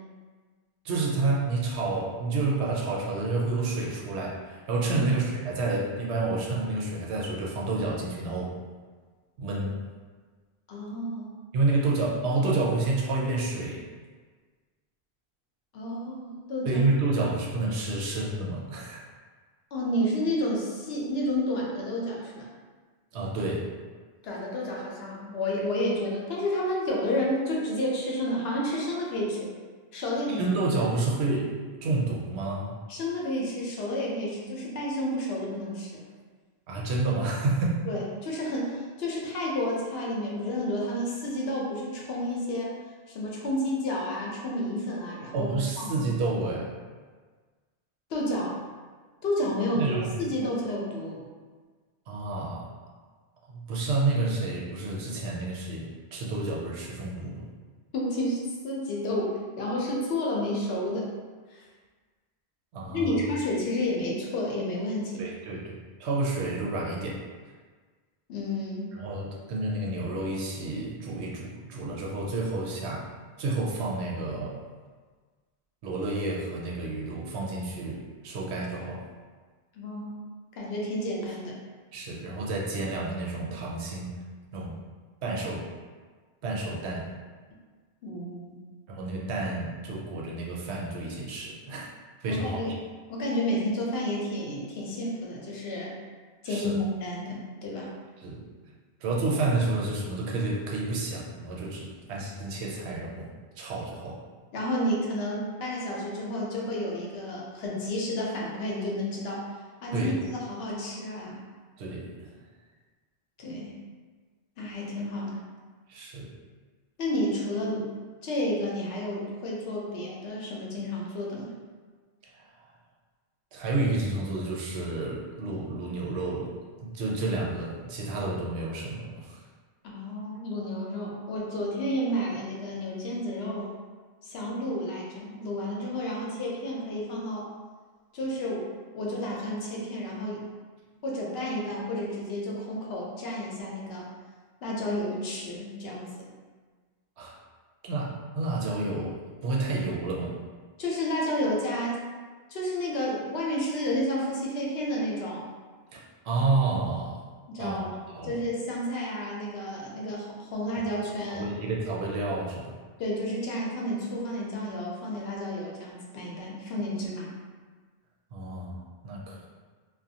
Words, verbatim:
就是它你炒，你就是把它炒着炒着，就会有水出来，然后趁着那个水还在的，一般我趁着那个水还在的时候就放豆角进去，然后焖，因为那个豆角，然后豆角我会先焯一遍水，哦，豆对，因为角。豆角不是不能吃生的嘛。哦，你是那种细那种短的豆角是吧？啊，对，短的豆角好像我也我也觉得，但是他们有的人就直接吃生的，好像吃生的可以吃，熟的你生豆角不是会中毒吗？生的可以吃，熟的也可以吃，就是半生不熟的不能吃。啊，真的吗？对，就是很就是泰国菜里面不是很多，他们四季豆不是冲一些什么冲鸡脚啊、冲米粉啊，然哦，后不是四季豆哎，豆角豆角没有毒，四那种季豆才有毒。啊，不是啊，那个谁，不是之前那个谁吃豆角不是吃中毒吗？尤其是四季豆，然后是做了没熟的。那你焯啊，水其实也没错，也没问题。对对对，焯个水就软一点，嗯，然后跟着那个牛肉一起煮一煮，煮了之后最后下，最后放那个罗勒叶和那个鱼头放进去收干就好了。哦，感觉挺简单的。是，然后再煎两个那种溏心，那种半熟半熟蛋，嗯，然后那个蛋就裹着那个饭就一起吃，非我感觉常好吃。我感觉每天做饭也挺挺幸福的，就是简简单是单的，对吧？是，主要做饭的时候就什么都可以可以不想，然后就只安心心切菜，然后炒就好了。然后你可能半个小时之后就会有一个很及时的反馈，你就能知道啊，今天做的对好好吃啊。对，对，那还挺好的。是。那你除了这个，你还有会做别的什么经常做的吗？还有一个经常做的就是卤卤牛肉，就这两个，其他的我都没有什么。哦，卤牛肉，我昨天也买了那个牛腱子肉，想卤来着。卤完了之后，然后切片可以放到，就是我就打算切片，然后或者拌一拌，或者直接就空口蘸一下那个辣椒油吃，这样子。辣辣椒油不会太油了吗？就是辣椒油加，就是那个外面吃的有那叫夫妻肺片的那种。哦你知道哦，吗？就哦，是香菜啊，那个那个红红辣椒调圈，味一个调味料是吧？对，就是蘸，放点醋，放点酱油，放点辣椒油，这样子拌一拌，放点芝麻。哦，那可以。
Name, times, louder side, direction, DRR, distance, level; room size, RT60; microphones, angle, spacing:
voice 1, 0.8-8.6 9.4-9.8 11.5-13.8 16.7-19.0 23.1-23.7 30.3-31.5 31.8-32.8 36.7-37.8 45.3-46.7 49.7-50.3 52.1-52.7 53.5-57.5 62.7-63.2 65.2-67.2 68.9-73.1 73.4-74.6 75.8-79.0 81.9-84.2 84.5-84.7 85.2-85.7 86.4-87.1 88.9-91.9 92.2-92.8 96.5-96.8 98.2-98.4 99.0-103.3 103.6-104.2 109.9-110.2 111.8-112.3 115.9-116.3 122.3-122.5 123.5-126.5 126.8-129.4 147.2-147.4 147.8-150.3 155.9-157.2 157.6-157.8 158.1-158.4 161.3-162.7 168.3-169.5, right 2 dB, 90° right, -3 dB, 0.8 m, -30 dB
voice 2, 10.7-11.3 15.7-16.8 19.7-22.5 24.2-29.5 29.9-30.4 32.9-36.0 37.9-42.7 43.1-45.5 45.8-46.0 48.1-48.6 49.2-51.2 57.9-58.4 58.6-61.1 61.5-61.7 62.9-65.2 68.3-68.9 79.7-80.2 80.6-81.5 88.0-88.6 92.3-92.7 93.1-95.9 96.4-97.9 104.5-109.4 109.8-111.4 113.4-113.7 114.6-115.4 117.0-117.9 118.2-121.5 129.8-133.7 134.2-137.4 138.1-138.6 138.9-140.4 141.0-144.0 144.6-146.3 150.8-152.0 152.5-155.5 157.5-157.9 158.2-161.5 163.0-167.3, left 1 dB, 75° left, -3 dB, 0.8 m, -31 dB
2.4 x 2.2 x 2.7 m, 1.5 s
omnidirectional pair, 1.1 m